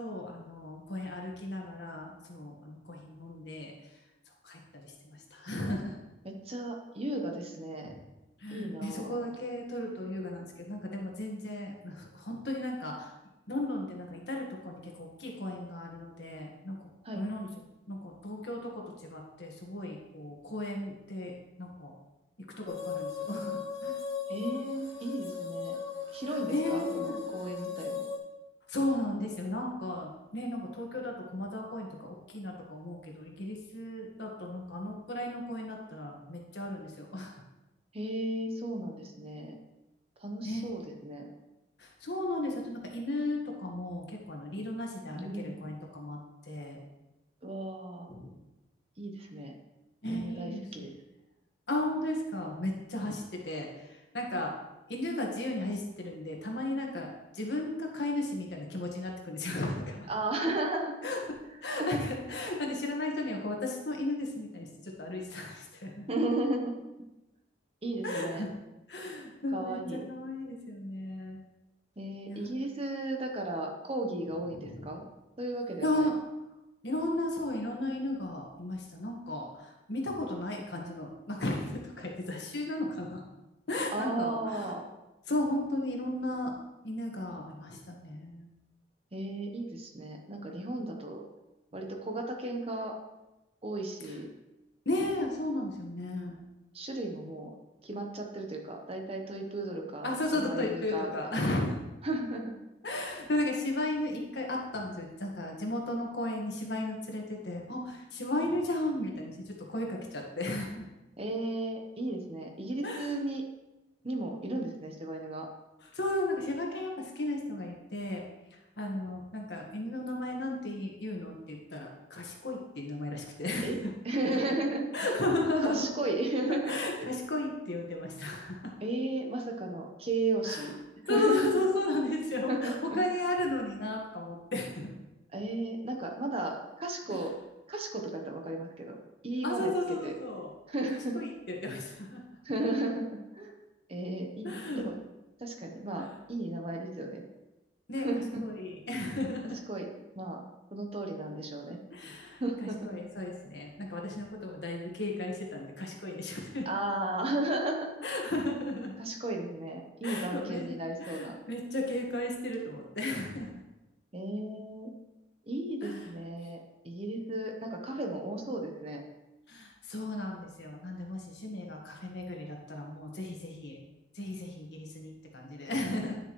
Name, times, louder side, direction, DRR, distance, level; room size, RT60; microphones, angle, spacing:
voice 1, 0.0-3.7 4.4-5.9 7.8-8.0 8.4-13.1 13.5-16.8 17.1-17.5 17.9-21.3 21.6-21.9 22.6-24.0 26.3-27.2 28.7-37.4 40.4-40.8 41.8-46.2 46.5-46.8 48.1-48.3 50.0-50.9 51.7-54.5 54.9-60.1 61.0-61.2 61.6-66.1 68.0-68.5 68.9-69.8 70.1-71.4 72.3-72.5 74.5-74.8 75.8-76.1 76.8-83.2 83.7-84.7 85.3-86.5 86.8-88.5 94.0-94.1 94.8-96.4 100.0-101.8 102.8-110.8 112.8-113.1 115.9-118.2 118.8-123.7 124.9-125.8 126.4-128.7 130.4-130.7 131.1-134.9 137.1-137.2 139.4-140.5 141.1-142.2 144.4-144.8 146.0-146.1 147.9-148.1 148.4-149.6 151.9-156.7 158.0-158.9 160.0-163.5 165.8-166.0 169.5-173.8 174.1-176.2, left 1 dB, 70° left, 0 dB, 1.6 m, -35 dB
voice 2, 6.2-7.9 8.5-9.2 17.0-17.2 24.3-25.8 26.1-28.0 37.9-39.5 40.2-41.3 45.1-45.5 47.4-48.1 49.0-49.5 50.1-50.9 60.1-61.0 61.8-62.0 66.1-66.7 67.8-68.4 69.5-70.1 72.0-75.0 75.4-76.1 83.9-84.8 89.1-91.2 91.7-92.9 93.6-94.3 96.7-97.5 97.8-101.3 102.0-102.5 111.2-113.4 114.0-115.5 123.6-123.8 124.0-125.2 125.6-127.1 128.8-130.7 131.1-131.5 132.5-133.0 135.3-137.3 137.7-139.0 139.2-139.7 140.0-140.1 140.7-141.2 142.4-143.5 143.9-145.0 145.4-147.2 148.0-148.4 149.7-149.9 150.2-150.4 150.7-151.8 152.4-152.9 156.6-157.9 159.0-161.3 164.1-164.9 165.5-169.0, right 2 dB, 35° right, 3 dB, 1.0 m, -35 dB
sound 1, 22.7-28.2, left 6 dB, 20° left, 1.6 m, -37 dB
10.5 x 6.8 x 3.2 m, 1.0 s
head